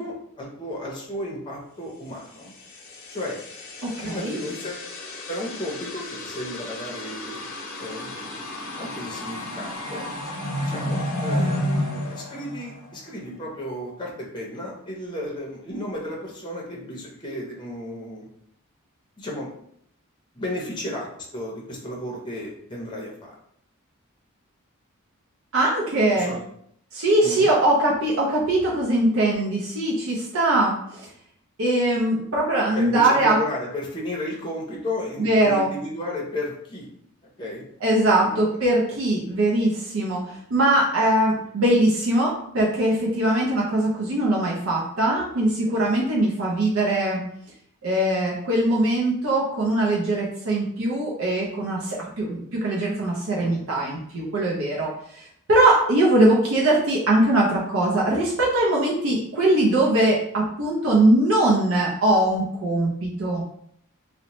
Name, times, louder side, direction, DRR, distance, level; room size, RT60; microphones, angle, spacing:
voice 1, 0.0-2.5 3.1-3.4 4.0-4.9 5.3-7.5 7.8-10.1 10.6-18.2 19.2-19.5 20.3-21.1 21.3-23.3 26.1-26.4 27.2-27.5 32.7-36.9 37.4-37.6 38.2-38.4 53.3-53.6, left 1 dB, 20° left, -3 dB, 0.5 m, -33 dB
sound 1, 2.5-13.2, left 1 dB, 85° left, 0.6 m, -31 dB
voice 2, 3.8-4.4 25.5-26.3 26.9-31.1 31.6-33.4 35.2-35.7 37.8-47.2 47.8-63.4, right 1 dB, 70° right, -3 dB, 0.5 m, -21 dB
2.7 x 2.0 x 2.9 m, 0.69 s
head